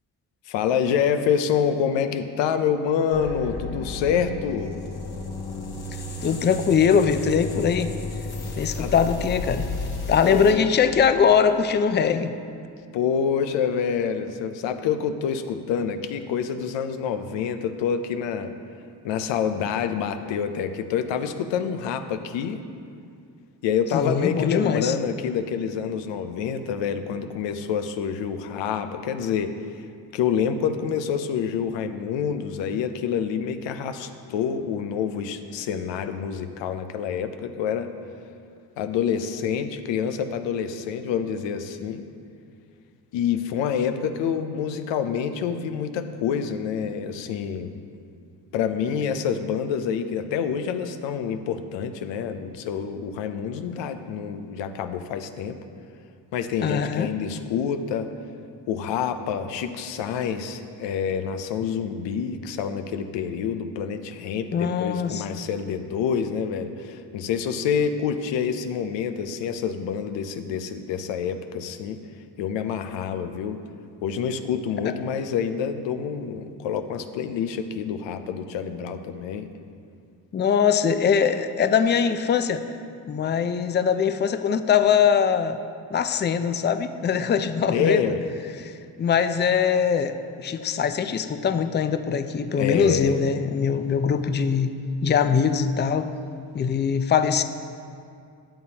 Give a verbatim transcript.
Fala Jefferson, como é que tá, meu mano? Tudo certo? Tudo tranquilo, Vitor. E aí, por aí? Tem escutado o quê, cara? Tava lembrando de ti aqui agora, curtindo um reggae. Poxa, velho, você sabe que o que eu tô escutando aqui? Coisa dos anos noventa. Eu tô aqui na, na saudade, bateu até aqui. Tô, eu tava escutando um rap aqui, e aí eu tava Sim, meio que bom lembrando demais. aqui daqueles anos noventa, velho, quando começou a surgir o rap. Quer dizer, que eu lembro quando começou a surgir o Raimundos, aí aquilo ali meio que arrastou o novo es- cenário musical naquela época, que eu era adolescente, criança para adolescente, vamos dizer assim. E foi uma época que eu musicalmente eu ouvi muita coisa, né? Assim, para mim essas bandas aí que até hoje elas estão importantes, né? O seu- o Raimundos não tá, não- já acabou faz tempo, mas tem gente que ainda Aham. escuta. O Rapa, Chico Sainz, é, Nação Zumbi, que saiu naquele período, Planet Hemp, depois com Nossa. Marcelo D dois, né, velho? Não sei se você curtia esse momento, assim, essas bandas desse, desse, dessa época, assim, eu me amarrava, viu? Hoje não escuto muito, mas ainda dou um, coloco umas playlists aqui do Rapa, do Charlie Brown também. Nossa, é, é da minha infância, mas é da minha infância quando eu tava nascendo, sabe? Na década de noventa. É, Mas é. Chico Sainz a gente escuta muito ainda por aqui, pelo menos eu, né? Meu, meu grupo de, de amigos e tal. Ele faleceu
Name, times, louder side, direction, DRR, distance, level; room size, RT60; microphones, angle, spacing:
voice 1, 0.5-4.7 8.8-8.9 10.2-10.7 12.9-18.5 19.0-22.6 23.6-29.5 30.1-37.9 38.8-42.1 43.1-47.8 48.5-55.6 56.3-58.1 58.7-72.0 72.4-73.6 74.0-79.5 87.7-88.2 92.6-93.1, left 7 dB, 85° left, 8 dB, 0.6 m, -27 dB
sound 1, 3.1-10.5, left 3 dB, 60° left, 1.2 m, -33 dB
voice 2, 6.2-7.9 8.6-9.7 10.1-12.3 23.9-25.0 56.6-57.1 64.5-65.3 74.8-74.9 80.3-82.6 83.1-85.6 85.9-88.0 88.6-88.7 89.0-94.7 95.0-96.1 96.5-97.4, left 7 dB, 25° left, 10 dB, 0.4 m, -22 dB
12.5 x 6.9 x 2.8 m, 2.4 s
supercardioid pair, 60°, 43 cm